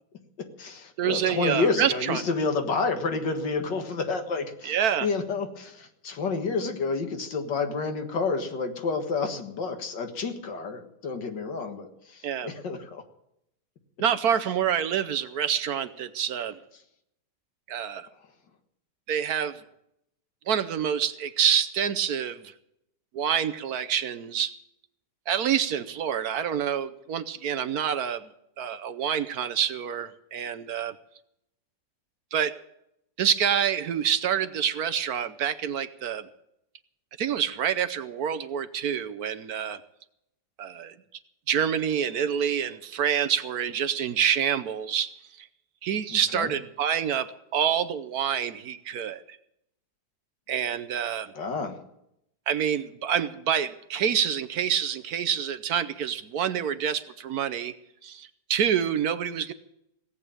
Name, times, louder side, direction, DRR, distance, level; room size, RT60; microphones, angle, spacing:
voice 1, 0.4-13.0 46.1-46.5 51.3-51.8, left 4 dB, 80° left, 6 dB, 2.3 m, -30 dB
voice 2, 1.0-2.2 4.6-5.1 12.2-12.5 14.0-16.6 17.7-18.1 19.1-19.6 20.5-22.5 23.1-24.5 25.3-28.2 28.6-30.9 32.3-32.5 33.2-36.3 37.2-39.8 40.6-41.0 41.5-45.1 45.4-45.5 45.8-49.4 50.5-51.3 52.5-57.7 58.0-59.5, right 8 dB, 65° right, 11 dB, 1.2 m, -27 dB
18.0 x 8.3 x 8.9 m, 0.80 s
omnidirectional pair, 1.9 m